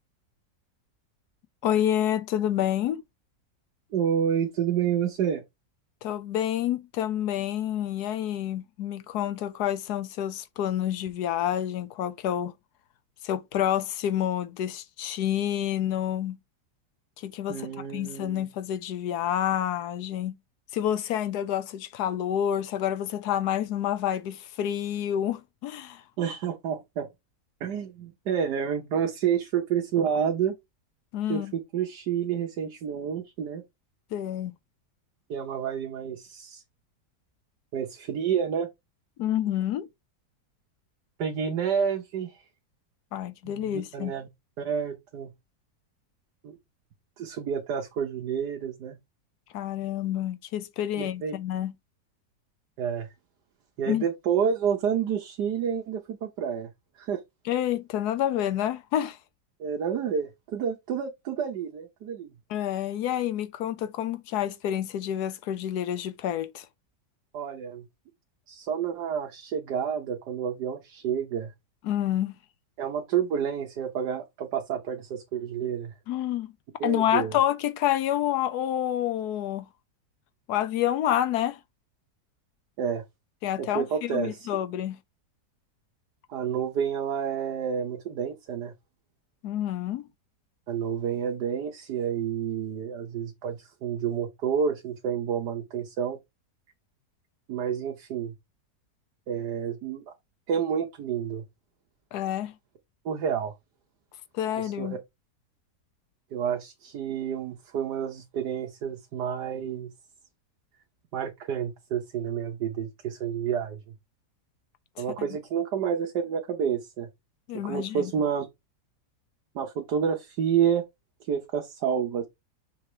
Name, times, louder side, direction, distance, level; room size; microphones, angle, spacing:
voice 1, 1.6-3.0 6.0-12.5 13.2-16.4 17.2-20.4 20.7-26.0 31.1-31.5 34.1-34.5 39.2-39.9 43.1-44.1 49.5-51.7 53.9-54.1 57.4-59.2 62.5-66.7 71.8-72.4 76.1-76.5 76.8-79.7 80.5-81.6 83.4-85.0 89.4-90.0 102.1-102.5 104.3-105.0 115.0-115.3 117.5-118.1, left 11 dB, 70° left, 1.3 m, -28 dB
voice 2, 3.9-5.4 17.5-18.5 26.2-27.1 27.6-30.5 31.3-33.6 35.3-36.6 37.7-38.7 41.2-42.4 43.4-44.3 44.6-45.3 46.4-46.6 47.2-49.0 51.0-51.3 52.8-53.1 53.8-56.7 57.0-57.2 59.6-62.3 67.3-67.8 68.5-71.5 72.8-75.9 76.8-77.3 82.8-83.0 83.6-84.5 86.3-88.7 90.7-96.2 97.5-98.3 99.3-100.0 100.5-101.4 103.0-103.5 104.6-105.0 106.3-109.9 111.1-113.8 115.0-117.1 117.6-118.5 119.5-120.8 121.3-122.3, right 8 dB, 75° right, 1.5 m, -29 dB
6.6 x 3.1 x 4.9 m
omnidirectional pair, 1.8 m